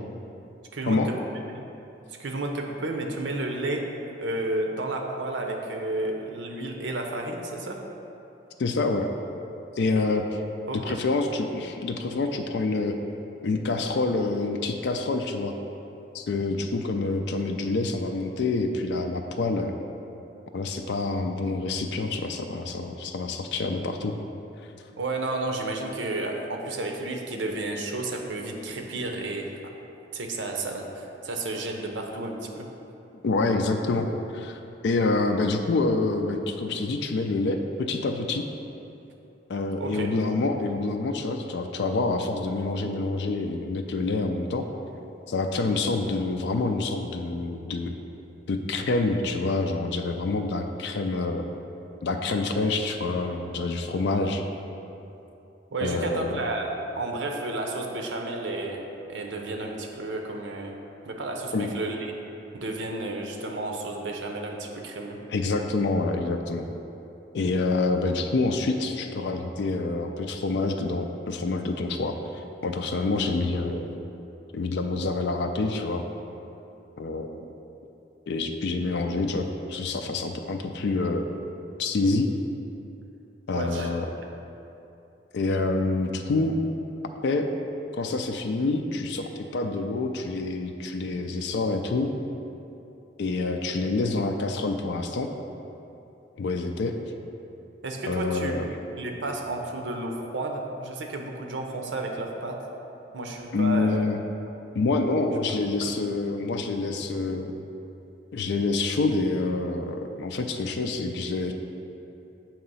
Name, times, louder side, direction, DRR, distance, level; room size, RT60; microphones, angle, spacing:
voice 1, 0.7-1.1 2.1-3.8 4.2-7.8 10.7-10.9 25.0-29.5 30.1-32.7 39.8-40.1 55.7-60.8 61.0-62.1 62.5-65.2 83.5-84.0 97.8-102.6 103.1-104.1 105.8-105.9, right 2 dB, 85° right, 2 dB, 0.7 m, -32 dB
voice 2, 8.6-9.1 9.8-10.4 10.7-13.0 13.4-15.5 16.1-19.8 20.5-24.2 33.2-38.4 39.5-44.7 45.3-47.9 48.5-51.5 52.0-54.4 55.8-56.4 61.5-61.7 65.3-66.7 67.3-73.9 74.5-76.0 77.0-77.5 78.3-81.3 81.8-82.3 83.5-84.1 85.3-86.6 87.2-87.5 88.0-92.1 93.2-95.3 96.4-97.0 98.1-98.7 103.5-104.2 104.7-107.5 108.3-111.5, left 3 dB, 65° left, 4 dB, 0.4 m, -27 dB
7.4 x 2.9 x 5.4 m, 2.9 s
head